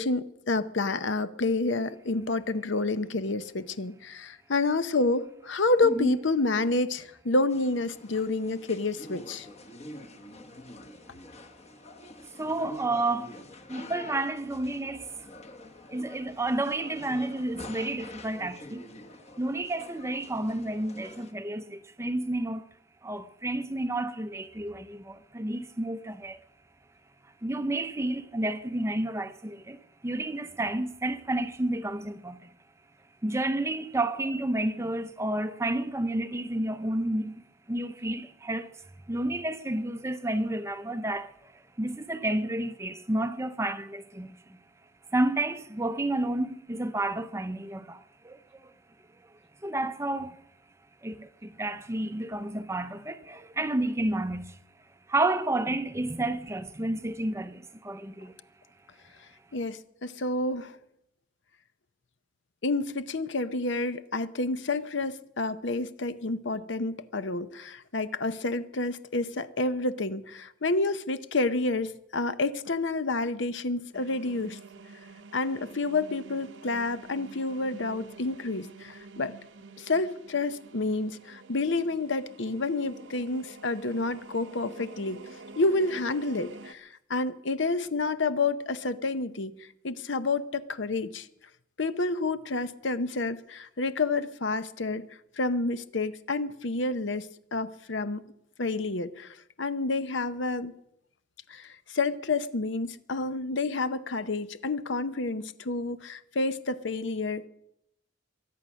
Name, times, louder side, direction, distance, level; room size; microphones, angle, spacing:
voice 1, 0.0-9.5 59.5-60.8 62.6-74.6 75.3-79.3 79.8-85.2 85.6-89.5 89.8-91.3 91.8-95.1 95.4-98.2 98.6-100.7 101.5-107.5, left 3 dB, 65° left, 0.8 m, -29 dB
voice 2, 5.8-6.2 12.4-13.3 13.7-15.1 15.9-18.8 19.4-22.7 23.0-26.4 27.4-32.5 33.2-38.8 39.1-44.6 45.1-48.7 49.6-50.4 51.0-54.6 55.1-58.4, right 2 dB, 15° right, 0.6 m, -31 dB
sound 1, 7.5-21.3, left 1 dB, 30° left, 1.3 m, -46 dB
sound 2, 73.9-86.7, right 3 dB, 65° right, 0.8 m, -48 dB
23.0 x 8.6 x 6.3 m
head